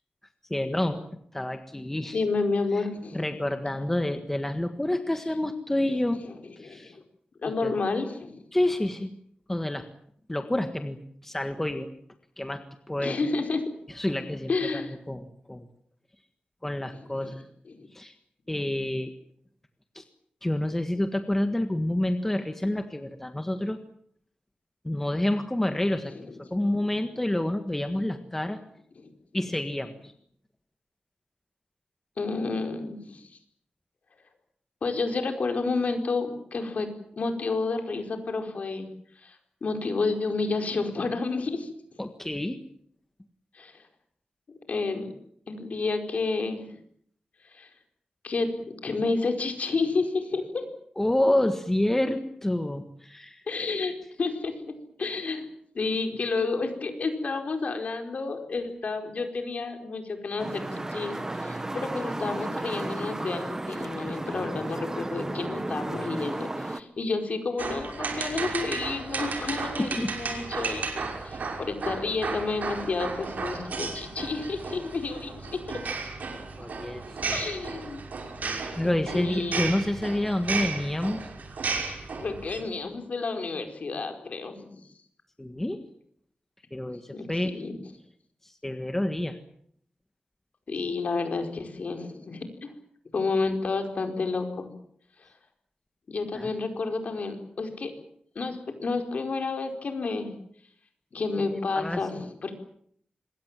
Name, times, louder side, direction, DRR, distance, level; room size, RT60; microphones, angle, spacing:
voice 1, 0.5-1.0 1.3-2.2 3.1-6.2 6.6-6.9 7.6-7.7 8.5-9.1 9.5-9.8 10.3-11.9 12.4-12.6 12.9-13.2 13.9-14.8 15.1-15.7 16.6-17.4 17.9-18.1 18.5-19.1 19.9-20.0 20.4-23.8 24.8-26.1 26.5-28.6 29.3-30.1 42.0-42.6 51.0-53.4 69.8-70.1 76.6-77.2 78.7-81.2 85.4-85.8 86.7-87.5 88.4-89.4 96.3-96.5 101.7-102.0, left 1 dB, 10° left, 7 dB, 1.6 m, -28 dB
voice 2, 2.1-3.2 6.2-6.3 6.6-7.0 7.4-8.4 13.0-13.7 14.5-15.0 17.2-17.4 17.6-17.9 26.1-26.9 29.0-29.1 32.2-33.3 34.8-36.9 37.1-38.9 39.2-41.7 43.5-43.8 44.5-45.1 45.5-46.8 47.4-47.7 48.2-50.7 53.5-54.6 55.0-55.5 55.7-75.9 77.3-78.0 78.8-79.7 81.7-84.8 87.1-87.3 87.5-87.7 90.7-92.7 93.1-94.7 95.2-95.3 96.1-97.9 98.3-100.3 101.1-102.5, left 3 dB, 55° left, 5 dB, 4.7 m, -30 dB
sound 1, 60.4-66.8, right 2 dB, 20° right, 1.4 m, -33 dB
sound 2, 67.6-82.6, right 4 dB, 70° right, 5.7 m, -34 dB
26.5 x 22.0 x 7.6 m, 0.66 s
wide cardioid pair, 170°, 3 cm